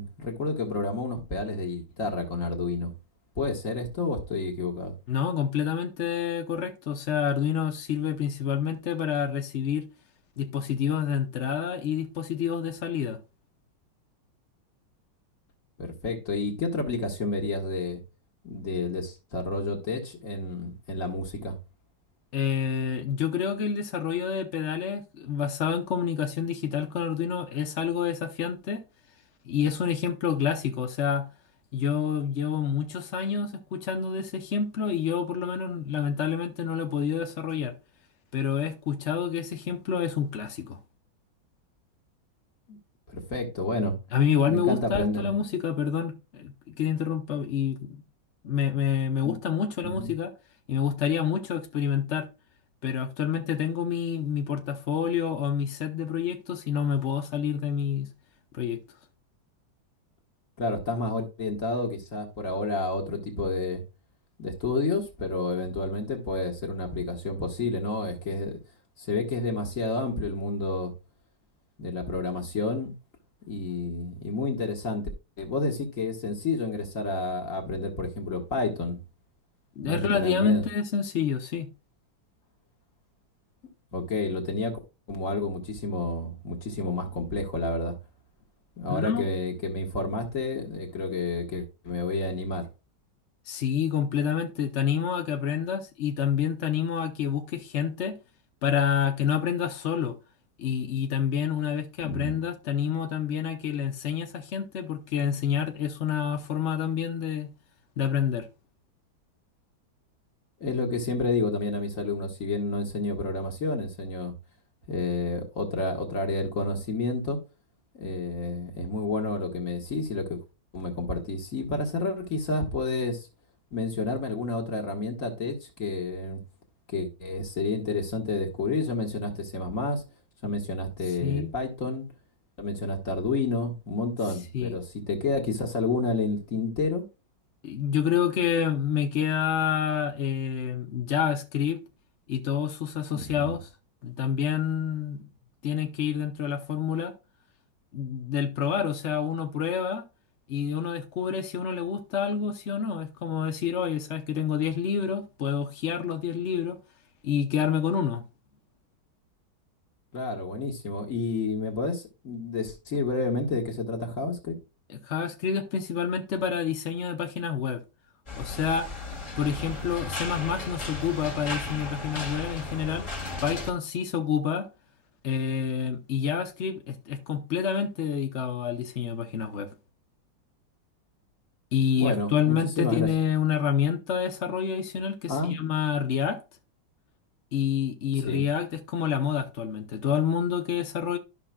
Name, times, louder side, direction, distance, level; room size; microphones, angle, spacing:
voice 1, 0.0-2.9 3.3-4.9 15.8-18.0 18.4-21.6 42.7-42.8 43.1-44.0 44.5-45.3 49.2-49.3 49.8-50.1 60.6-63.8 64.4-68.6 69.0-70.9 71.8-72.9 73.4-75.1 75.4-79.0 79.8-80.6 83.9-84.8 85.1-87.9 88.8-92.7 102.0-102.4 110.6-114.3 114.9-117.4 117.9-120.4 120.7-123.3 123.7-126.4 126.9-130.0 130.4-132.0 132.6-137.0 143.1-143.6 160.1-164.5 182.0-183.1 185.3-185.5 188.2-188.4, left 3 dB, 40° left, 1.8 m, -30 dB
voice 2, 5.1-9.9 10.4-13.2 22.3-28.8 29.5-31.3 31.7-37.7 38.3-40.8 44.1-48.0 48.4-50.3 50.7-52.3 52.8-58.1 58.5-58.8 79.8-81.7 88.9-89.2 93.5-98.2 98.6-100.2 100.6-107.5 108.0-108.5 131.2-131.5 134.5-134.8 137.6-141.8 142.3-143.7 144.0-145.2 145.6-147.1 147.9-150.0 150.5-156.8 157.2-158.2 164.9-167.8 168.3-168.9 169.4-173.1 173.4-174.7 175.2-179.7 181.7-186.4 187.5-191.2, left 8 dB, 60° left, 0.7 m, -28 dB
sound 1, 168.3-173.7, left 2 dB, 25° left, 1.6 m, -35 dB
12.5 x 5.9 x 2.2 m
omnidirectional pair, 2.3 m